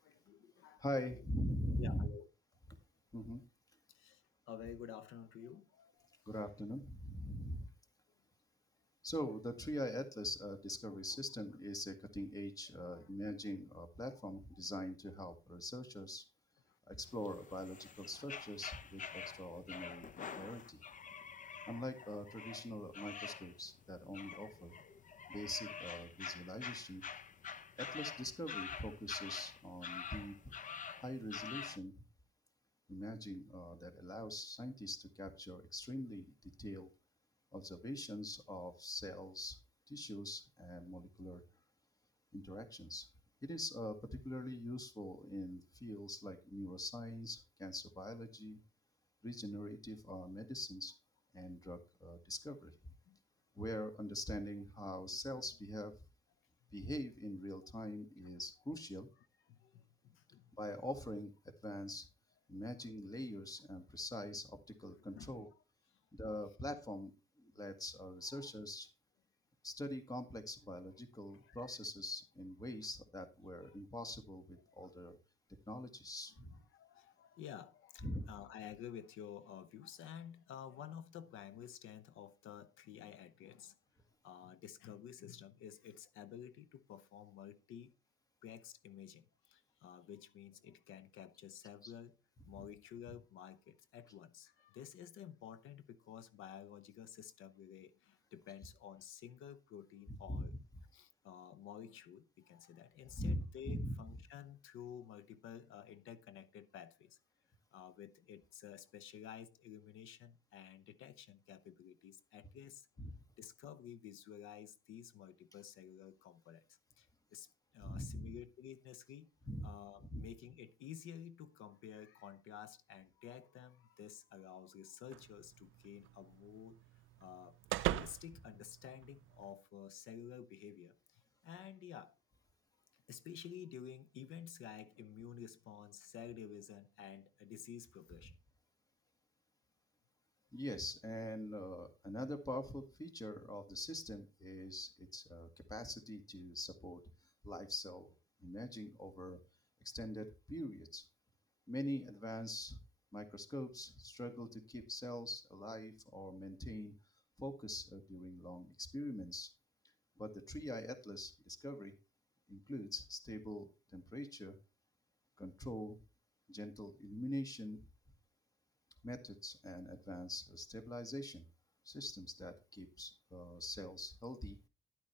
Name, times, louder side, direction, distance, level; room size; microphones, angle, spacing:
voice 1, 0.0-0.9 1.8-2.3 3.9-6.3 10.9-11.0 12.9-13.1 14.0-14.2 16.7-16.8 53.1-53.2 59.5-60.5 65.1-65.4 68.3-68.5 70.9-71.0 71.3-71.7 73.6-73.8 76.4-83.8 84.2-87.9 88.4-92.1 92.4-100.5 100.9-107.2 107.7-113.0 113.4-116.6 117.0-117.5 117.7-119.3 119.6-126.8 127.2-132.2 133.1-138.4, left 9 dB, 85° left, 0.9 m, -52 dB
voice 2, 0.8-2.1 3.1-3.4 6.3-7.7 9.0-16.2 16.9-20.1 20.4-20.8 21.7-24.8 25.3-27.0 27.8-30.3 31.0-31.9 32.9-36.9 37.5-39.6 39.9-41.4 42.3-43.1 43.4-48.6 49.2-50.9 51.3-52.7 53.6-55.9 56.7-59.1 60.6-61.3 61.6-62.1 62.5-65.5 66.1-67.1 67.4-68.9 69.6-75.2 75.7-76.6 78.0-78.3 91.8-91.9 92.6-92.7 100.1-100.5 103.2-103.9 113.0-113.1 117.8-118.3 119.5-119.7 120.1-120.3 140.5-147.0 147.4-148.2 148.4-149.4 149.8-151.0 151.7-152.8 153.1-156.9 157.4-159.5 160.2-161.9 162.5-164.6 165.4-166.0 166.5-167.8 169.0-171.4 171.9-174.6, left 1 dB, 20° left, 2.0 m, -44 dB
urban fox call, 17.0-31.8, left 7 dB, 40° left, 0.7 m, -48 dB
sound 1, 125.1-129.5, right 15 dB, 80° right, 0.4 m, -43 dB
11.5 x 8.8 x 3.3 m
cardioid pair, 90°, 20 cm